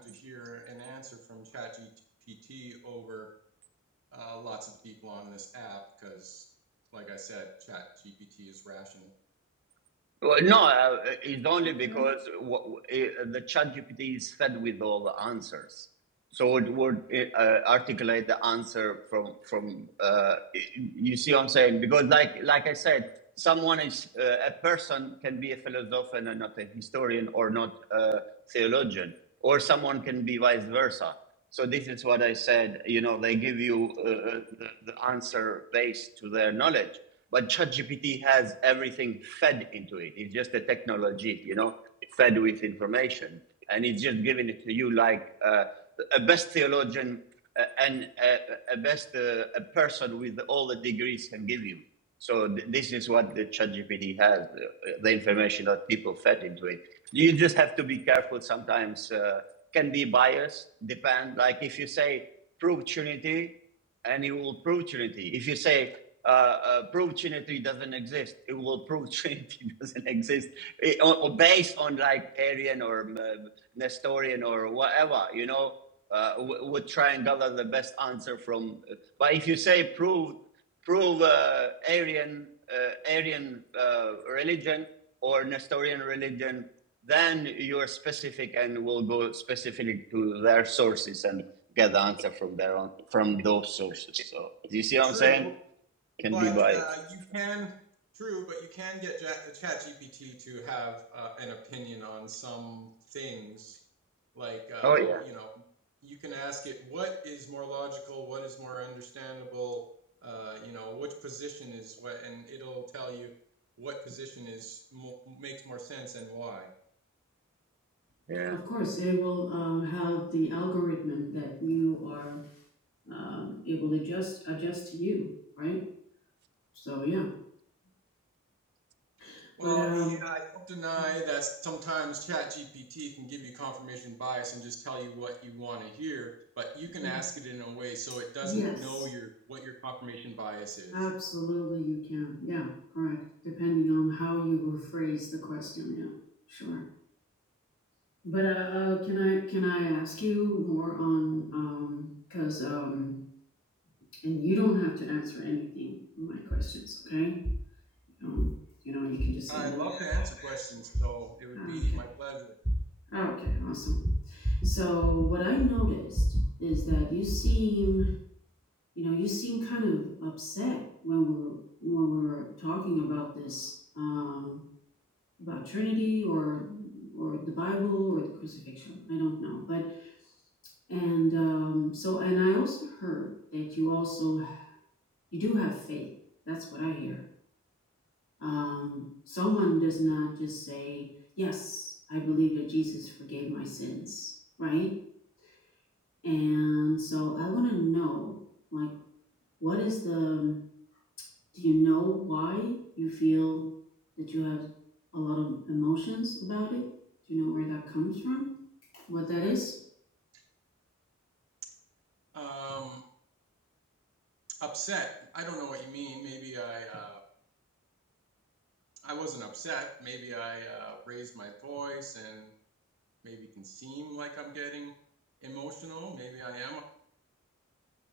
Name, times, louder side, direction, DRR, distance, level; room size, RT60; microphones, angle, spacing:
voice 1, 0.0-1.9 2.3-3.3 4.1-6.4 6.9-7.8 8.4-9.1 95.0-95.5 96.3-97.7 98.1-103.8 104.3-105.5 106.0-109.8 110.2-113.3 113.8-116.7 129.6-136.3 136.6-141.0 159.5-162.5 212.3-213.0 214.6-215.1 215.3-217.2 219.0-222.5 223.2-224.9 225.4-226.8, right 4 dB, 75° right, 2 dB, 0.7 m, -39 dB
voice 2, 10.2-15.9 16.3-23.0 23.4-28.2 28.5-29.1 29.4-31.1 31.5-36.9 37.3-41.7 42.2-43.4 43.7-45.7 46.1-47.2 47.6-51.8 52.2-56.8 57.1-59.4 59.7-62.2 62.6-63.5 64.0-65.9 66.2-73.5 73.8-75.7 76.1-80.4 80.9-84.9 85.2-86.6 87.1-91.4 91.8-95.4 96.2-96.8 104.8-105.2 118.3-118.6, right 7 dB, 50° right, 15 dB, 0.4 m, -27 dB
voice 3, 118.5-122.5 123.1-125.3 125.6-125.9 126.9-127.3 129.2-130.1 131.0-131.1 137.0-137.2 138.4-138.7 140.9-146.1 146.5-146.9 148.2-153.3 154.2-157.4 158.2-158.5 158.8-160.6 161.5-162.0 163.1-164.0 164.3-166.2 166.6-168.1 169.0-174.6 175.4-180.1 180.9-184.7 185.3-186.1 186.5-187.2 188.4-191.1 191.4-194.3 194.6-195.0 196.2-198.4 198.7-198.9 199.6-200.6 201.5-203.7 204.2-204.7 205.1-206.9 207.3-208.7 209.1-209.8, equal, 80° left, -4 dB, 3.5 m, -31 dB
sound 1, 156.5-156.7 157.4-157.6 158.4-158.5 159.2-159.3 160.1-160.2 160.9-161.0 161.8-161.9 162.6-162.8 163.5-163.6 163.9-164.2 164.4-164.7 165.0-165.3 165.6-166.5 166.7-168.1, equal, 5° left, 2.3 m, -27 dB
8.8 x 6.9 x 3.1 m, 0.67 s
head